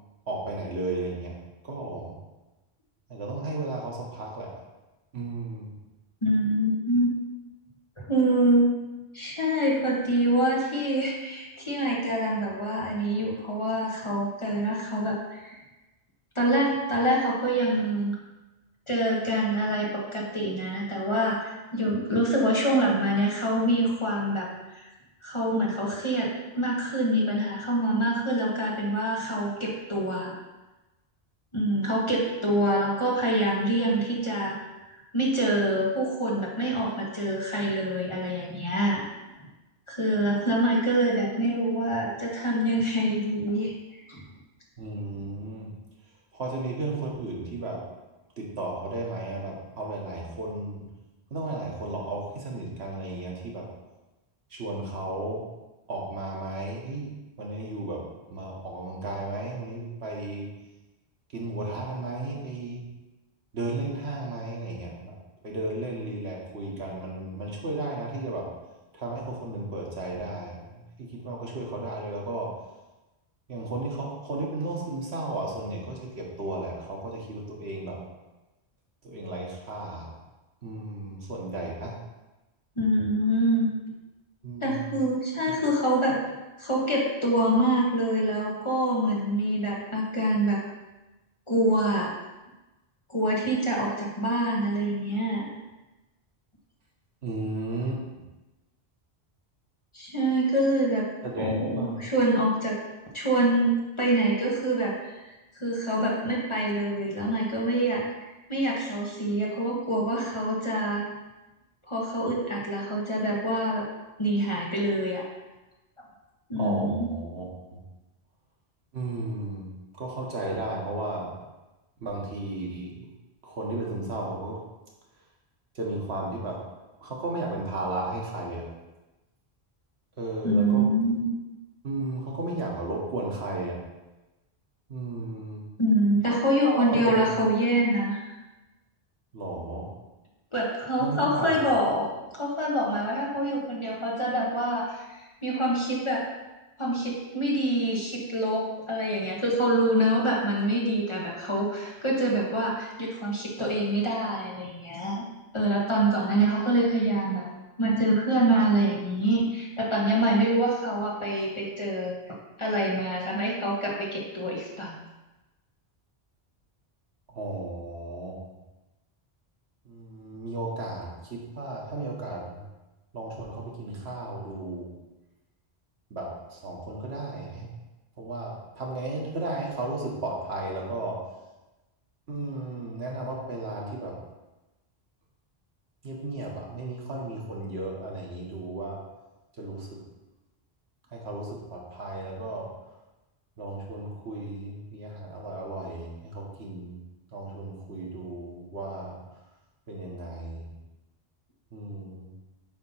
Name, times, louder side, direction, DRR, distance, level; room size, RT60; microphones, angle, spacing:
voice 1, 0.3-1.3 1.6-2.2 3.1-4.5 5.1-5.7 44.8-45.7 46.3-47.8 48.4-50.9 51.3-53.7 54.5-55.5 55.9-57.1 57.4-58.0 58.3-60.5 61.3-62.8 63.5-65.2 65.4-68.5 68.9-72.5 73.5-78.0 79.0-80.1 80.6-82.0 84.4-85.0 97.2-98.0 101.2-102.0 116.6-117.4 117.7-117.8 118.9-121.3 122.0-123.1 123.4-124.6 125.7-126.6 127.0-128.7 130.2-130.9 131.8-133.8 134.9-135.6 136.6-137.3 139.3-139.9 141.0-141.7 167.3-168.4 169.8-172.6 173.1-174.9 176.1-177.7 178.2-181.2 182.3-184.2 186.0-189.0 189.6-190.0 191.1-192.7 193.6-197.0 197.3-199.2 199.9-200.7 201.7-202.3, right 2 dB, 75° right, -2 dB, 1.5 m, -34 dB
voice 2, 6.2-7.1 8.0-8.7 9.1-15.6 16.3-18.1 18.9-24.9 25.2-30.3 31.5-34.6 34.8-39.0 39.9-44.2 82.8-83.7 84.6-86.2 86.6-90.6 91.5-92.1 93.1-95.5 99.9-101.1 101.4-102.8 103.1-103.7 104.0-111.1 111.9-113.9 114.2-115.2 116.5-117.1 130.4-131.3 135.8-138.3 140.5-142.1 142.3-146.3 146.8-155.2 155.5-157.5 157.8-162.1 162.6-165.0, right 1 dB, 30° left, -3 dB, 1.2 m, -26 dB
7.3 x 2.9 x 5.4 m, 1.1 s
omnidirectional pair, 1.1 m